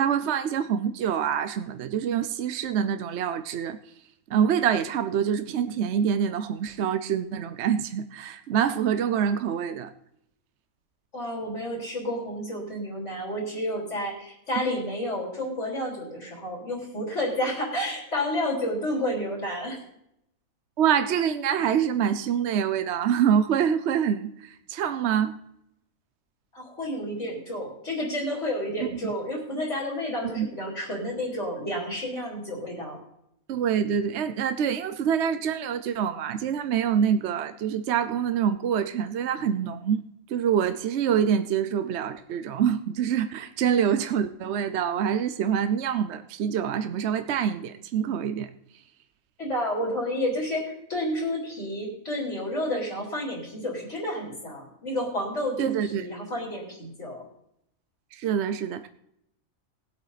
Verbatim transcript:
它会放一些红酒啊什么的，就是用西式的那种料汁，嗯、味道也差不多，就是偏甜一点点的红烧汁那种感觉，蛮符合中国人口味的。哇，我没有吃过红酒炖牛腩，我只有在家里没有中国料酒的时候，用伏特加当料酒炖过牛腩。哇，这个应该还是蛮凶的耶，味道会会很呛吗？啊，会有一点重，这个真的会有一点重，因为伏特加的味道就是比较纯的那种粮食酿的酒味道。对对对，哎呃对，因为伏特加是蒸馏酒嘛，其实它没有那个就是加工的那种过程，所以它很浓。就是我其实有一点接受不了这种就是蒸馏酒的味道，我还是喜欢酿的啤酒啊什么稍微淡一点、清口一点。是的，我同意。就是炖猪蹄、炖牛肉的时候放一点啤酒，是真的很香。那个黄豆对猪蹄，对对，然后放一点啤酒。是的，是的。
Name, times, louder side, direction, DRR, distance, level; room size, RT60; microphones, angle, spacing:
voice 1, 0.0-3.8 4.3-9.9 20.8-25.4 29.0-29.1 30.3-30.5 33.5-40.0 40.3-48.5 55.6-56.1 58.1-58.9, right 8 dB, 60° right, 11 dB, 0.8 m, -26 dB
voice 2, 11.1-19.8 26.5-33.0 49.4-57.2, left 1 dB, 55° left, -1 dB, 3.9 m, -30 dB
19.5 x 8.4 x 4.1 m, 0.77 s
omnidirectional pair, 1.5 m